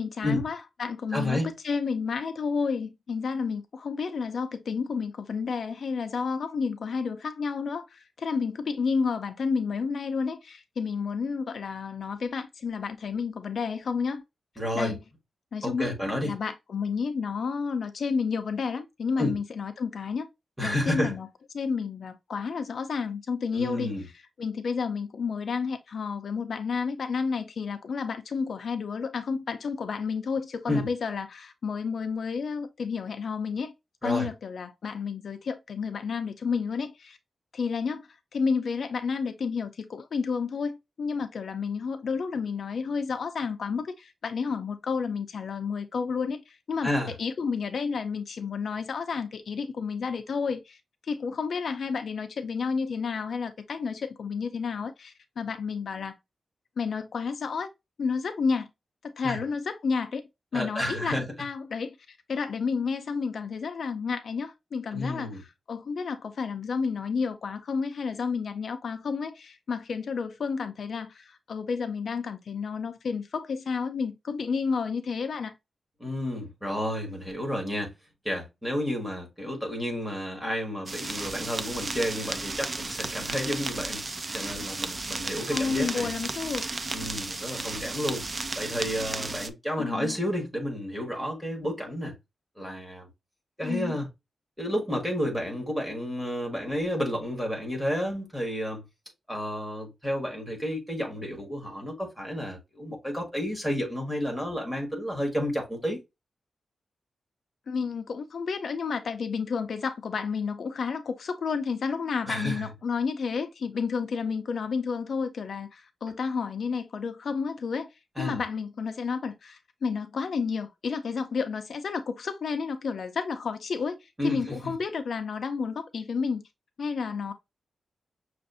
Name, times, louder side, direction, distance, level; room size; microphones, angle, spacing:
voice 1, 0.0-14.2 14.7-15.0 15.5-15.9 16.2-20.3 20.6-21.3 21.5-23.9 24.4-33.7 34.0-37.2 37.5-56.2 56.8-57.7 58.0-58.7 59.0-60.2 60.5-75.5 85.5-86.7 89.8-90.2 93.6-93.9 107.7-117.9 118.2-126.4 126.8-127.3, left 5 dB, 60° left, 0.4 m, -31 dB
voice 2, 1.1-1.5 14.6-14.9 15.6-16.3 19.2-19.4 20.6-21.1 23.5-24.0 30.7-30.9 34.0-34.3 46.8-47.1 59.2-59.4 60.5-61.3 64.9-65.4 76.0-77.9 78.2-84.1 84.3-86.1 86.9-88.2 88.6-92.1 92.6-93.1 93.6-94.1 94.6-98.8 99.3-106.0 112.3-112.7 118.2-118.4 124.2-124.7, left 1 dB, 5° right, 1.4 m, -31 dB
sound 1, 80.9-89.5, right 3 dB, 30° right, 0.4 m, -34 dB
6.1 x 2.5 x 2.5 m
wide cardioid pair, 160°, 0 cm